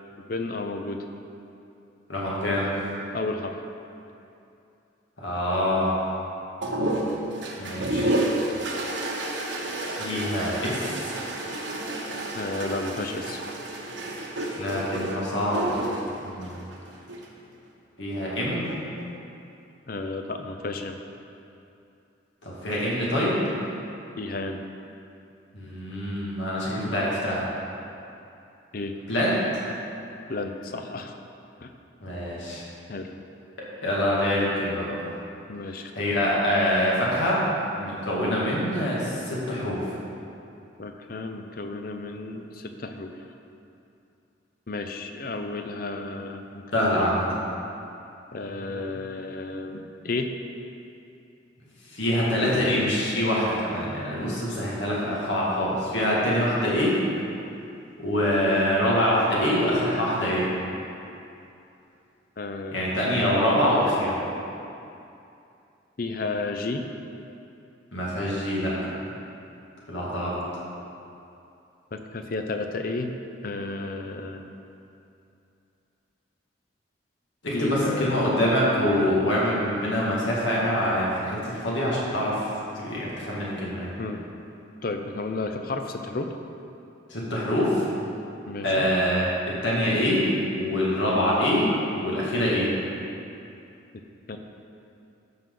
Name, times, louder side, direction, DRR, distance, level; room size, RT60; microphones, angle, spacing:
voice 1, 0.3-1.0 2.4-2.6 3.1-3.6 12.4-13.4 19.9-21.0 24.2-24.6 26.8-27.0 28.7-28.9 30.3-31.2 31.6-31.7 32.9-33.1 35.5-36.1 40.8-43.1 44.7-47.1 48.3-50.3 62.4-62.9 66.0-66.8 71.9-73.1 73.4-74.4 77.5-78.3 84.0-84.2 84.8-86.3 88.5-88.9 94.3-94.4, left 3 dB, 50° left, 5 dB, 0.6 m, -32 dB
voice 2, 2.1-2.7 5.2-6.0 7.6-8.2 9.8-11.2 14.4-15.9 16.2-16.6 18.0-18.8 22.4-23.4 25.5-27.5 29.1-29.8 32.0-32.6 33.8-34.9 35.9-37.4 37.7-39.8 46.7-47.2 51.9-56.9 58.0-60.5 62.7-64.2 67.9-68.9 69.9-70.4 77.4-82.4 82.7-83.9 87.1-87.9 88.6-89.4 89.6-90.3 90.6-92.7, equal, 75° left, -6 dB, 2.1 m, -25 dB
sound 1, 6.6-17.3 18.5-19.0, right 1 dB, 75° right, 1.1 m, -30 dB
13.0 x 5.9 x 3.9 m, 2.7 s
head